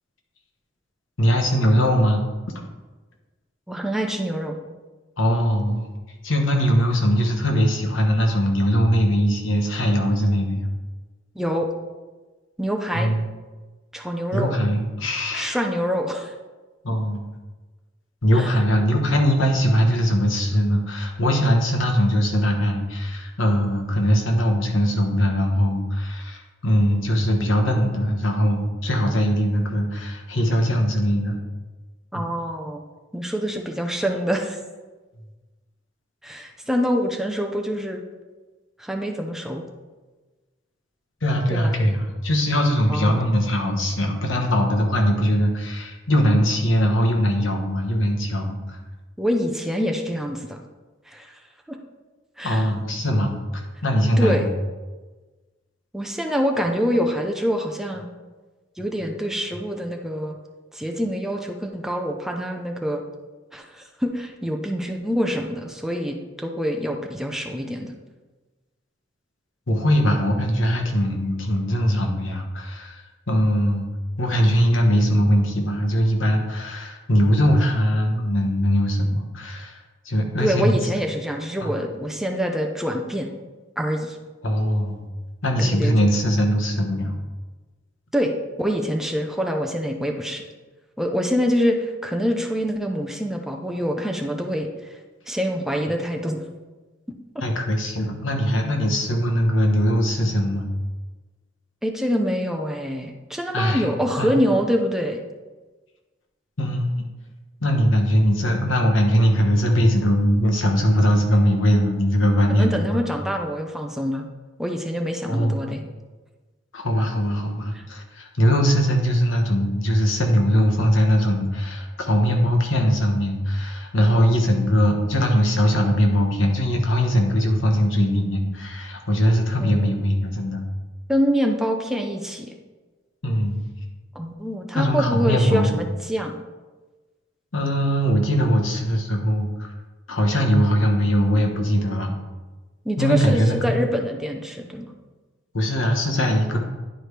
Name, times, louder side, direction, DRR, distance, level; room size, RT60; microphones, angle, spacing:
voice 1, 1.2-2.3 5.2-5.8 6.2-10.6 12.9-13.2 14.3-15.6 16.8-17.2 18.2-31.4 41.2-48.8 52.4-54.5 69.7-73.9 74.2-80.7 81.6-81.7 84.4-85.0 85.4-87.1 97.4-100.7 103.5-103.9 104.2-104.3 106.6-107.0 107.6-113.0 115.2-115.6 116.7-130.6 133.2-133.6 134.7-135.7 137.5-139.7 140.1-142.1 143.0-143.7 145.5-146.6, equal, 85° left, 3 dB, 1.2 m, -21 dB
voice 2, 3.7-4.5 11.4-11.7 12.6-13.1 13.9-14.5 15.3-16.3 18.3-18.5 32.1-32.8 33.1-34.6 36.2-38.0 38.8-39.7 41.5-41.7 42.9-43.2 49.2-50.6 51.1-51.3 51.7-51.8 52.4-52.7 54.2-54.5 55.9-58.1 58.8-60.3 60.7-63.0 63.5-67.9 80.4-83.3 83.8-84.2 85.6-85.9 88.1-88.3 88.6-90.4 91.0-94.7 95.3-96.4 97.3-97.4 101.8-105.2 112.5-114.3 114.6-115.8 129.6-130.0 131.1-132.5 134.1-136.4 142.8-144.9, equal, ahead, 2 dB, 0.6 m, -25 dB
10.5 x 4.7 x 3.3 m, 1.2 s
head